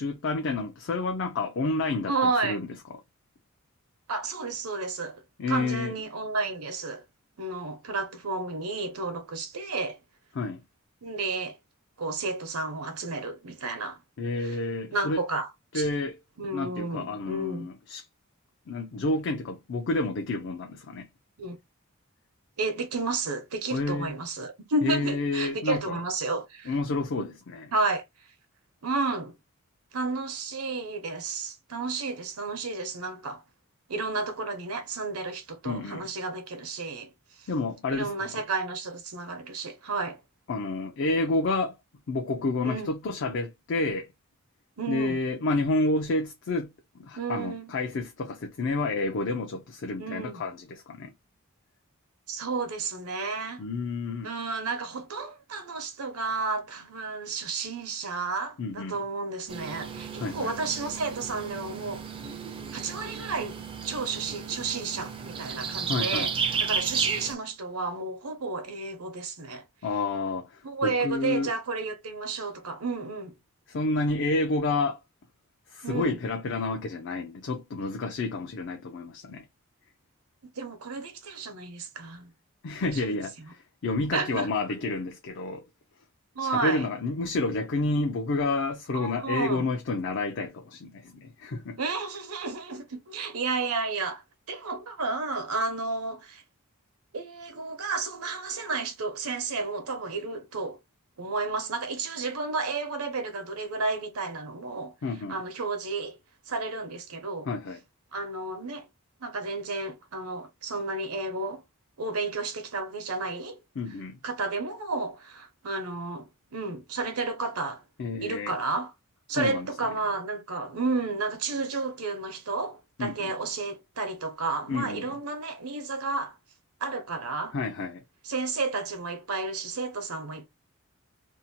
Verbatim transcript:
チューターみたいなのって、それはなんかオンラインだったりすはい。るんですか？あ、そうです、そうです。え完全にオンラインです。あの、プラットフォームに登録して、ー、はい。で、こう、生徒さんを集めるみたいな、えー、それっ何個か。て、うなんていうか、あん、のうん、ーしなん条件っていうか、僕でもできるもんなんですかね。うん。え、できます。できると思いえます。ー、えー、できると思いなんか、ますよ。面白そうですね。はい。うん。楽しいです。楽しいです。楽しいです。なんか、いろんなところにね、住んでる人とうんうん。話ができるし、でも、あれいろんな世ですか？界の人と繋がれるし。はい。あの、英語が母国語の人うん。と喋って、うん。で、まあ日本語を教えつつ、うあの、ん。解説とか説明は英語でもちょっとするみたいなうん。感じですかね。そうですね。うーうん、ん。なんかほとんどの人が多分初心者うんうん。だと思うんですね。結構はいはい。私の生徒さんではもうはち割ぐらい超初心、初心者みたいな感じで、はいはい。だから初心者の人はもうほぼ英語ですね。ああ、ほぼ英語で、じゃ僕、あこれ言ってみましょうとか、うんうん。そんなに英語がすごいペうん。ラペラなわけじゃないんで、ちょっと難しいかもしれないと思いましたね。でもこれできてるじゃないですか。大いやいや、丈夫ですよ。読み書きはまあできるんですけど、喋るのが、はい。むしろ逆に僕がそれをな、英語うん。の人に習いたいかもしれないですね。うんいやいやいや。でも多分、あの、英語がそんな話せない人、先生も多分いると思います。なんか一応自分の英語レベルがどれぐらいみたいなのも、うんうん。あの、表示されるんですけど、はいはい。あのね、なんか全然、あの、そんなに英語を勉強してきたわけじゃないうんうん。方でも、あの、うん、されてる方いるかえー、ら、そそうなんでれとすね。かまあ、なんか、うん、なんか中上級の人だけ教うんえたりとか、うん。うんまあいろうん。んなね、ニーズがあるから、はいはい。先生たちもいっぱいいるし、生徒さんもいっ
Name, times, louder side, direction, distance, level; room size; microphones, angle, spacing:
voice 1, 0.0-2.7 5.4-5.9 10.3-10.6 14.2-15.2 15.7-16.2 16.5-18.0 18.7-21.1 23.7-24.1 24.8-26.0 26.7-27.7 35.6-36.1 37.5-38.4 40.5-41.8 42.1-44.1 44.9-46.7 47.0-51.1 53.6-54.3 58.6-59.0 60.2-60.5 65.8-66.3 69.8-71.5 73.7-75.0 75.7-79.4 82.6-85.6 86.4-91.8 105.0-105.4 107.5-107.8 113.8-114.2 118.0-118.5 119.3-119.7 123.0-123.3 124.7-125.0 127.5-128.0, left 3 dB, 55° left, 0.4 m, -30 dB
voice 2, 2.1-2.6 4.1-5.2 5.5-7.0 7.4-10.0 11.0-11.6 12.0-14.0 14.4-14.6 14.9-15.5 15.7-15.9 16.4-17.7 21.4-21.6 22.6-26.8 27.7-28.0 28.8-29.3 29.9-33.4 33.9-37.1 37.4-37.5 37.9-40.2 42.6-42.9 44.8-45.2 47.2-47.7 50.0-50.4 52.3-53.6 54.2-62.1 62.7-63.6 63.8-69.6 70.6-73.3 75.8-76.2 80.5-82.3 82.8-83.0 84.1-84.5 84.7-84.9 86.3-86.9 88.9-89.6 91.8-96.4 97.1-100.8 101.2-104.9 105.3-106.2 106.5-107.5 108.1-108.9 109.2-111.6 112.0-113.6 114.2-117.8 118.2-118.9 119.3-126.4 126.8-127.6 128.2-130.5, right 3 dB, 90° right, 0.8 m, -32 dB
sound 1, 59.5-67.3, right 6 dB, 25° right, 0.3 m, -33 dB
2.7 x 2.1 x 2.7 m
head